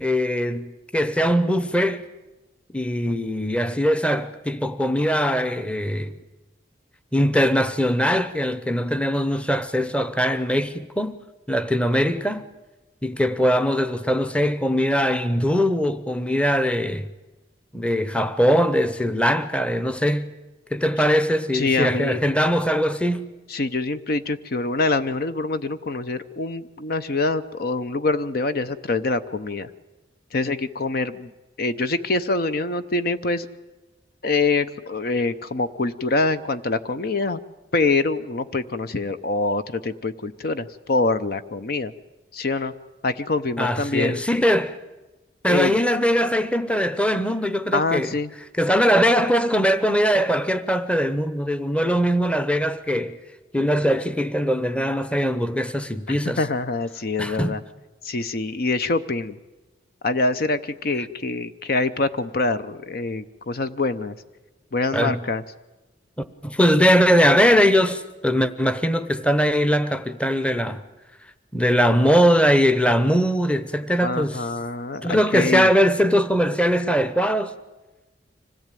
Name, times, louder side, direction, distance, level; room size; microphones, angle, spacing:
voice 1, 0.0-2.1 2.7-6.1 7.1-11.2 11.5-12.5 13.0-17.1 17.7-20.3 20.7-23.3 43.6-44.8 45.4-48.1 48.6-53.2 53.5-56.4 57.2-57.6 64.9-65.2 66.4-70.8 71.5-74.4 75.0-77.5, equal, 5° left, 0.9 m, -21 dB
voice 2, 21.5-22.2 23.5-29.7 30.3-31.3 31.6-33.5 34.2-37.4 37.7-41.9 42.3-42.7 43.0-44.2 45.4-45.7 47.7-48.3 56.1-57.6 58.0-59.4 60.0-64.2 64.7-65.4 74.0-75.7, left 3 dB, 55° left, 0.8 m, -25 dB
25.5 x 17.0 x 9.1 m
head